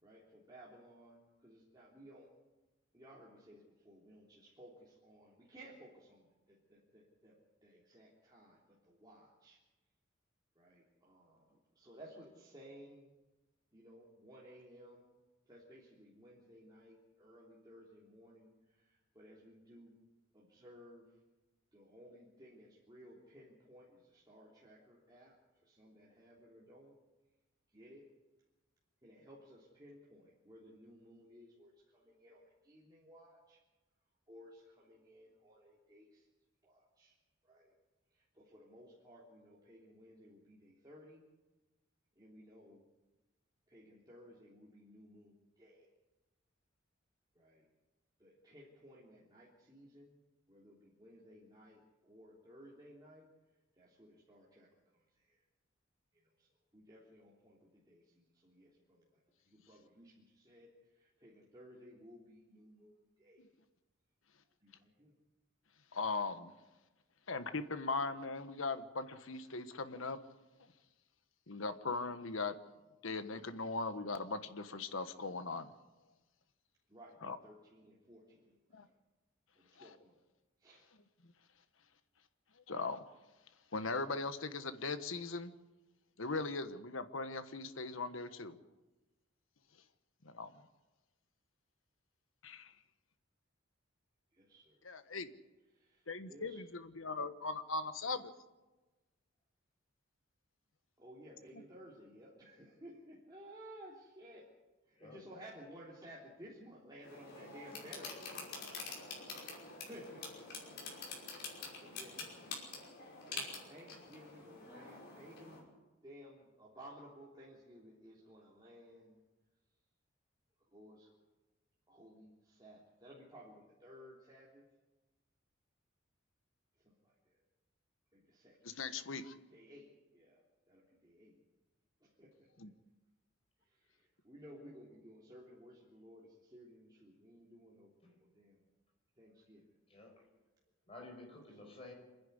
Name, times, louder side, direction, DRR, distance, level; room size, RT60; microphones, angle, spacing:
voice 1, 0.0-2.3 2.9-9.6 10.5-13.1 13.7-15.1 15.5-19.9 20.3-21.1 21.7-27.0 27.7-28.0 29.0-33.6 34.3-36.2 36.6-37.1 37.4-37.7 38.1-41.2 42.1-42.8 43.7-45.9 47.3-47.6 48.2-50.2 50.5-53.3 53.8-55.4 56.1-56.5 56.7-59.1 59.4-63.4 64.6-65.1 76.9-77.2 77.4-78.9 79.6-80.2 80.6-80.8 94.3-95.2 95.7-96.6 101.0-104.5 104.8-108.5 109.8-111.0 111.4-112.3 113.3-115.7 116.0-119.2 120.7-121.1 121.9-124.6 126.8-127.4 128.1-128.6 129.5-130.4 130.7-131.4 132.0-132.5 133.6-137.9 138.2-138.6 139.2-139.6 141.5-141.8, equal, 20° right, -6 dB, 3.3 m, -57 dB
voice 2, 65.9-66.5 67.3-70.2 71.5-72.6 73.0-75.7 77.2-77.4 78.7-78.9 79.8-79.9 82.7-83.0 83.7-85.5 86.2-88.6 90.2-90.5 92.4-92.7 94.8-95.3 96.1-98.3 128.6-129.3 132.6-132.7, left 3 dB, 80° left, 10 dB, 1.3 m, -39 dB
sound 1, 107.0-115.6, left 4 dB, 55° left, 5.5 m, -47 dB
voice 3, 140.9-141.9, left 2 dB, 30° left, 1 dB, 5.7 m, -52 dB
27.5 x 10.5 x 9.8 m, 1.1 s
head